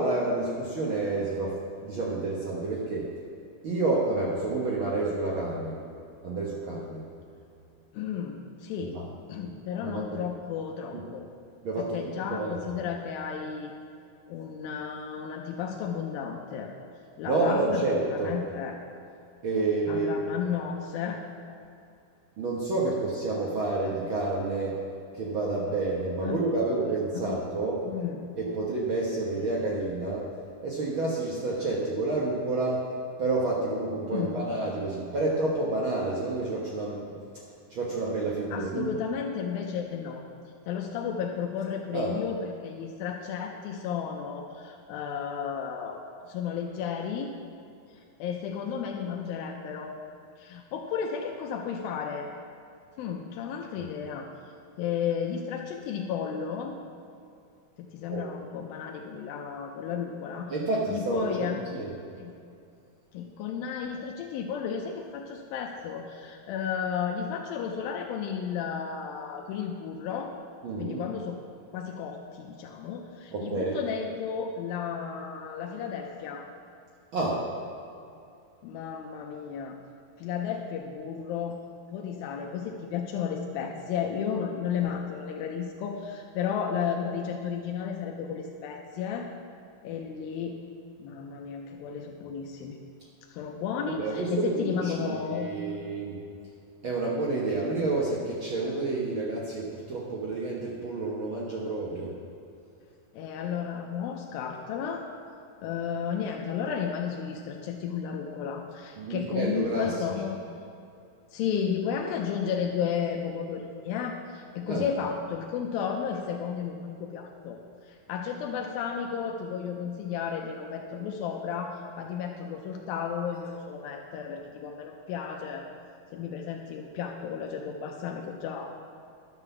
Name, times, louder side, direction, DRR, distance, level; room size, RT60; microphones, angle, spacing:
voice 1, 0.0-1.5 1.8-3.1 3.6-5.8 6.2-7.0 8.8-9.0 9.8-10.0 11.6-12.0 12.3-12.6 17.2-18.3 19.4-20.2 22.4-24.8 25.1-27.8 28.4-30.3 30.6-32.9 33.2-37.0 37.7-38.9 41.9-42.2 58.1-58.2 60.5-61.9 70.6-71.0 73.3-73.8 77.1-77.4 93.9-96.2 96.8-102.1 109.0-109.9 114.7-114.8, right 2 dB, 75° right, -4 dB, 1.1 m, -29 dB
voice 2, 7.9-9.0 9.3-11.3 11.8-13.7 14.3-16.7 17.2-18.8 19.9-21.2 26.2-26.4 27.1-27.4 27.9-28.2 34.1-34.5 38.5-40.3 40.7-47.3 48.2-50.0 50.4-52.3 53.0-54.3 54.8-56.7 57.8-60.5 60.9-61.6 62.2-62.3 63.1-70.3 70.8-71.4 71.7-76.5 78.6-79.8 80.2-81.6 81.9-89.3 89.8-90.6 91.0-92.8 93.3-95.5 103.1-105.0 105.6-110.4 111.3-117.6 117.9-125.6 126.1-128.8, left 7 dB, 85° left, 2 dB, 2.5 m, -33 dB
11.0 x 6.5 x 7.0 m, 2.5 s
omnidirectional pair, 4.2 m